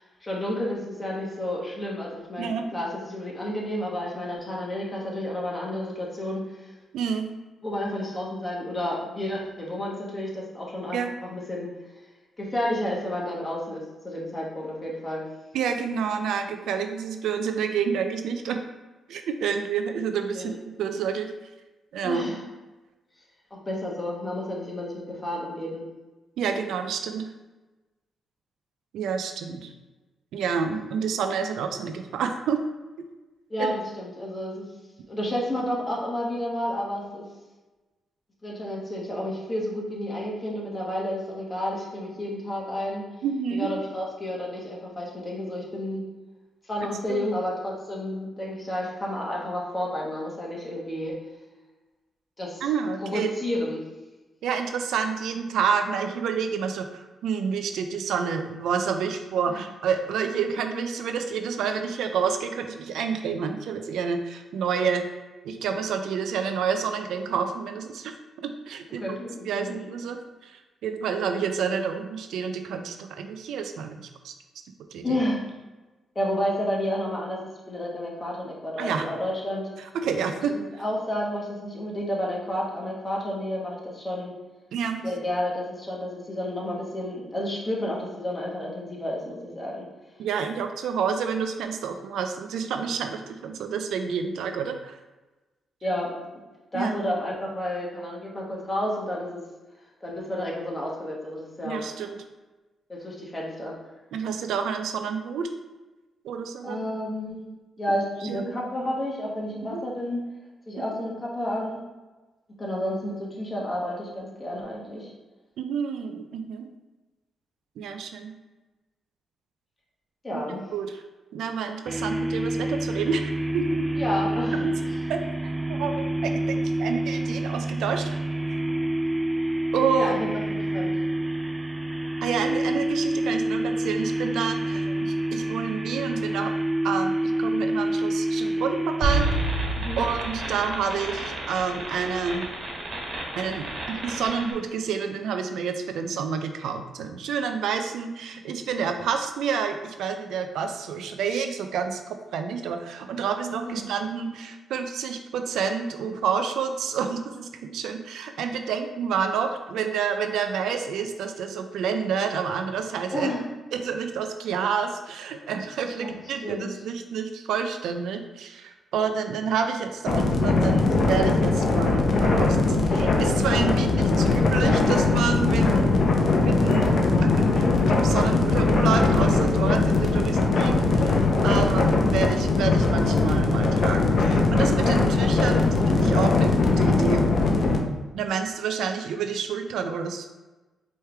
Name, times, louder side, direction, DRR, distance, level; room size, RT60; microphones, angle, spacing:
voice 1, 0.2-6.7 7.6-11.7 12.4-15.3 20.3-20.6 22.0-22.4 23.5-25.8 33.5-34.6 35.1-37.2 38.4-43.0 43.5-46.0 46.6-51.2 52.4-52.7 53.0-53.8 59.5-59.6 69.0-69.8 75.0-75.4 76.1-79.7 80.5-84.3 85.0-89.9 95.8-96.1 96.7-99.4 100.0-102.0 102.9-103.8 106.6-107.5 107.8-110.2 110.7-111.8 112.6-115.1 120.2-120.7 124.0-124.7 130.0-130.9 134.9-135.1 139.7-140.0 153.6-153.9 163.1-163.4 166.0-166.1 166.4-166.7 181.5-181.8, left 1 dB, 25° left, -3 dB, 1.4 m, -31 dB
voice 2, 2.4-2.7 6.9-7.3 10.9-11.1 15.5-18.6 19.1-20.5 20.8-21.3 21.9-22.2 26.4-27.3 28.9-29.7 30.3-32.6 33.6-33.7 43.2-43.7 46.8-47.2 52.6-53.3 54.4-65.0 65.4-69.2 69.5-74.0 74.2-74.3 74.9-75.2 78.8-79.0 79.9-80.6 84.7-85.1 90.2-95.0 96.7-97.1 101.6-102.2 104.1-105.5 106.2-106.8 108.2-108.6 109.6-109.8 110.8-110.9 115.6-116.7 117.8-118.3 120.3-120.4 120.7-121.0 121.3-123.8 124.6-124.7 125.1-128.2 128.5-128.6 129.7-130.1 132.2-136.5 136.8-139.3 140.0-142.5 143.3-163.3 163.7-175.9 176.4-187.3 188.1-190.3, right 6 dB, 90° right, 7 dB, 0.4 m, -29 dB
sound 1, 121.9-140.1, right 1 dB, 15° right, 0.3 m, -28 dB
sound 2, 139.0-144.5, right 2 dB, 50° right, 1.4 m, -29 dB
sound 3, 170.1-187.8, left 3 dB, 55° left, 0.6 m, -21 dB
4.7 x 3.1 x 3.3 m, 1.2 s
cardioid pair, 80°, 0 cm